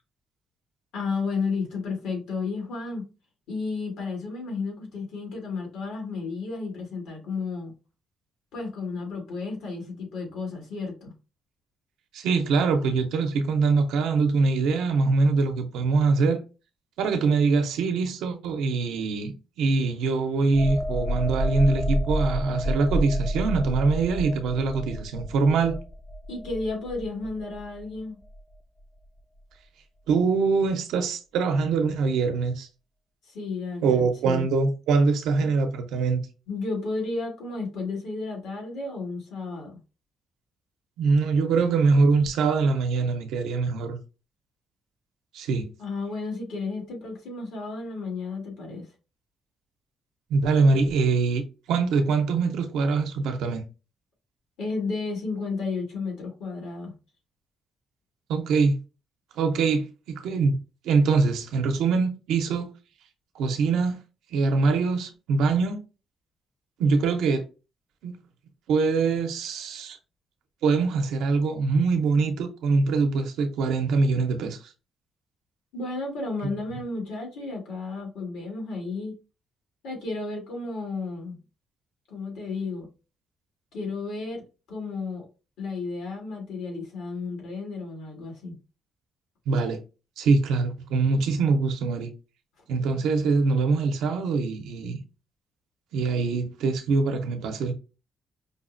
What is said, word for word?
Ah, bueno, listo, perfecto. Oye, Juan, y para eso me imagino que ustedes tienen que tomar todas las medidas y presentar como, pues, como una propuesta y ese tipo de cosas, ¿cierto? Sí, claro, pues yo te lo estoy contando acá, dándote una idea más o menos de lo que podemos hacer para que tú me digas sí, listo, y, y yo voy o mando a alguien del equipo a, a hacer la cotización, a tomar medidas y te paso la cotización formal. ¿Y qué día podrías mandar a alguien? ¿Tú estás trabajando de lunes a viernes Sí, la verdad, o sí. cuándo, cuándo estás en el apartamento? Yo podría como después de seis de la tarde o un sábado. No, yo creo que mejor un sábado en la mañana me quedaría mejor. Sí. Ah, bueno, si quieres este próximo sábado en la mañana, ¿te parece? Dale, Mari. Eh, ¿cuánto, de cuántos metros cuadrados es tu apartamento? Es de cincuenta y ocho metros cuadrados. Ok, ok. y cu- Entonces, en resumen, piso, cocina, eh, armarios, baño. Yo creo que puedes, podemos hacer algo muy bonito con un presupuesto de cuarenta millones de pesos. Bueno, pero mándame al muchacho y acá pues vemos ahí. La quiero ver como, ¿cómo te digo? Quiero ver como la idea materializada en un render o en algo así. Vale, sí, claro, con muchísimo gusto, Mari. Entonces, eh, nos vemos el sábado y, y, y ahí te escribo para que me pase.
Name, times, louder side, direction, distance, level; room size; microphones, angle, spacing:
voice 1, 0.9-3.1 3.5-7.7 8.5-11.1 26.3-28.2 33.3-34.5 36.5-39.8 45.8-48.9 54.6-56.9 75.7-79.2 79.8-81.4 82.1-82.9 83.7-85.2 85.6-88.6, left 3 dB, 85° left, 1.8 m, -32 dB
voice 2, 12.1-16.4 17.0-25.8 30.1-32.7 33.8-36.2 41.0-44.0 45.3-45.7 50.3-51.4 51.7-53.6 58.3-58.7 59.4-60.6 60.8-62.7 63.3-64.0 64.3-65.8 66.8-67.4 68.0-68.2 68.7-70.0 70.6-74.7 89.5-89.8 90.2-92.1 92.7-95.0 95.9-97.7, right 4 dB, 85° right, 0.6 m, -23 dB
sound 1, 20.5-28.0 28.3-28.5, equal, 20° left, 0.4 m, -30 dB
5.1 x 2.1 x 2.5 m
cardioid pair, 90°, 0 cm